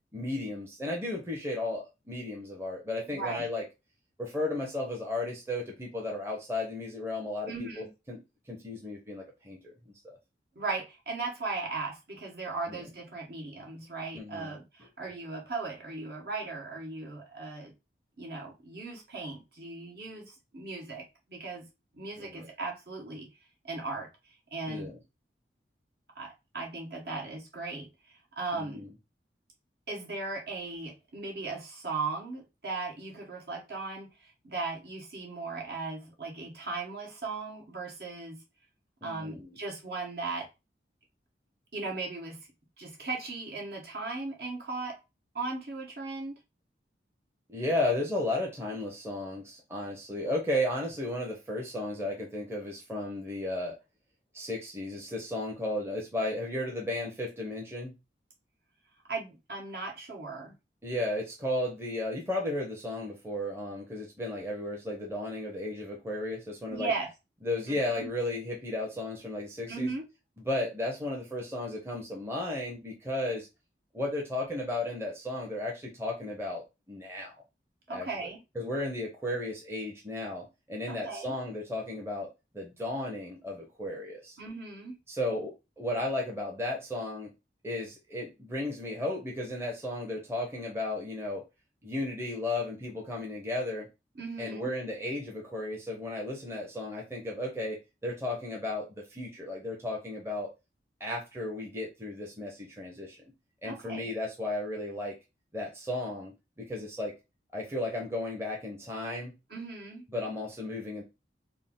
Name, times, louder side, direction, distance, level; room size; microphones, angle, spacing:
voice 1, 0.1-3.6 4.2-8.2 8.5-9.7 10.0-10.1 12.7-12.9 14.1-14.6 22.2-22.4 24.6-25.0 28.5-28.9 39.0-39.5 47.5-53.7 54.3-57.9 60.8-66.9 67.4-69.9 70.5-73.5 73.9-76.6 76.9-77.3 77.9-78.1 78.5-82.3 82.5-84.4 85.1-87.3 87.6-91.4 91.8-93.9 94.4-100.5 101.0-103.2 103.6-105.1 105.5-107.1 107.5-109.3 110.1-111.0, left 1 dB, 15° right, 0.8 m, -34 dB
voice 2, 3.1-3.5 7.5-7.9 10.5-17.7 18.2-21.7 21.9-23.3 23.6-24.1 24.5-24.9 26.1-27.9 28.4-28.8 29.9-38.4 39.0-40.5 41.7-42.4 42.8-45.0 45.3-46.4 59.1-60.5 66.7-67.1 67.7-68.1 69.7-70.0 77.9-78.4 80.9-81.3 84.4-85.0 94.1-94.7 103.6-104.1 109.5-110.1, right 3 dB, 60° right, 1.4 m, -37 dB
4.3 x 2.0 x 3.7 m
head